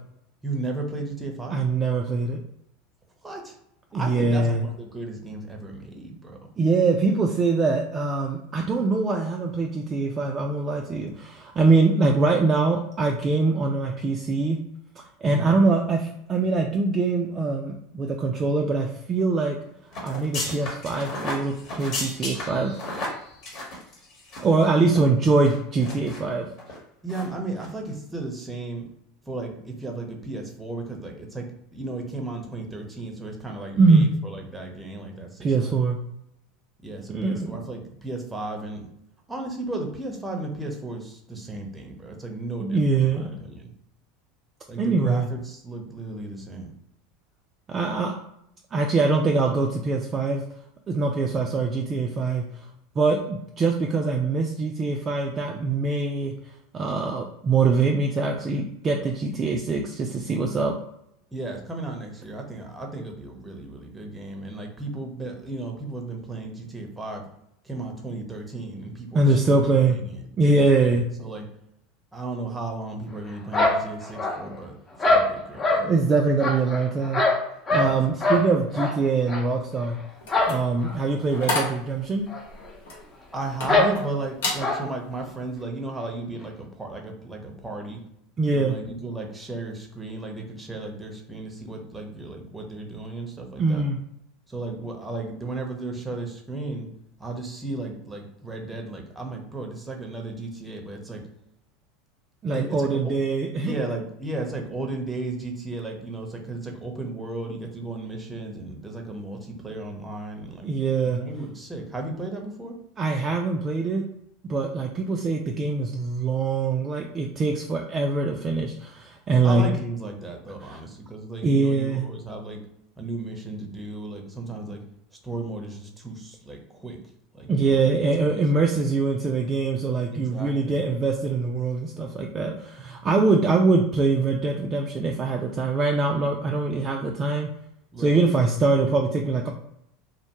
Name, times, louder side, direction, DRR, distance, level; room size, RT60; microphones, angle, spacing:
voice 1, 0.4-1.6 3.2-3.6 3.9-6.4 15.2-15.5 24.8-25.0 27.0-28.9 29.3-31.4 31.7-35.7 36.8-38.8 39.3-43.7 44.7-46.7 61.3-67.2 67.6-71.5 72.1-74.7 75.1-75.8 77.7-78.4 83.3-88.0 88.5-93.9 94.5-96.9 97.2-101.2 102.5-103.2 103.6-110.7 111.0-112.8 119.4-122.6 123.0-124.8 125.2-127.0 127.3-127.9 128.2-128.5 130.1-130.8 132.8-133.0 137.9-138.1, right 2 dB, 10° right, 1 dB, 0.7 m, -34 dB
voice 2, 1.5-2.4 3.9-4.6 6.6-14.6 15.0-19.6 20.0-22.8 24.4-26.5 33.8-34.1 35.4-36.0 37.1-37.6 42.6-43.4 44.8-45.3 47.7-48.2 48.7-50.4 50.9-52.5 53.0-56.3 56.7-60.7 69.1-70.0 70.4-71.1 75.8-77.2 77.7-80.0 80.5-82.2 88.4-88.7 93.6-94.0 102.4-103.8 110.6-111.2 113.0-114.0 114.5-119.7 120.6-120.8 121.4-122.0 127.5-137.5 138.0-139.5, right 3 dB, 30° right, 1 dB, 0.3 m, -23 dB
sound 1, 19.9-24.6 24.9-25.0 25.4-26.2 26.6-26.8 27.1-27.3 27.6-27.7, left 2 dB, 50° left, 1.1 m, -34 dB
sound 2, 73.5-74.6 75.0-75.9 76.4-78.0 78.2-78.5 78.7-78.9 79.3-79.4 80.3-80.6 80.8-80.9 81.3-81.4 82.3-82.4 82.7-82.8 83.7-83.9 84.6-84.8, left 2 dB, 25° left, 0.7 m, -22 dB
sound 3, 80.2-84.0 84.3-84.7 85.1-85.4, left 2 dB, 75° left, 0.7 m, -31 dB
2.4 x 2.1 x 2.8 m, 0.76 s
hypercardioid pair, 80°, 0 cm